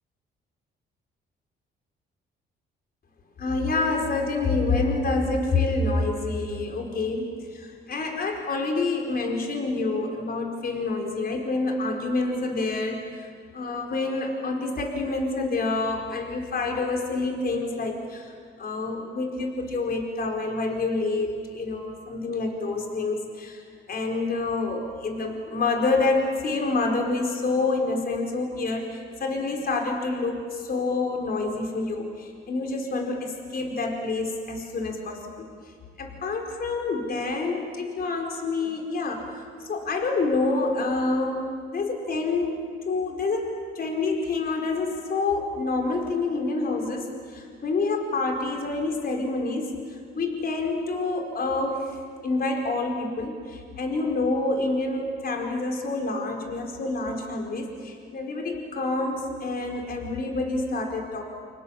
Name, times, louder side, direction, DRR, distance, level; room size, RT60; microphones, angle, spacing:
voice 1, 3.4-13.3 13.5-35.5 36.0-39.3 39.6-42.5 42.9-61.2, left 3 dB, 50° left, 2 dB, 4.7 m, -27 dB
28.5 x 27.0 x 7.4 m, 2.1 s
cardioid pair, 90°, 20 cm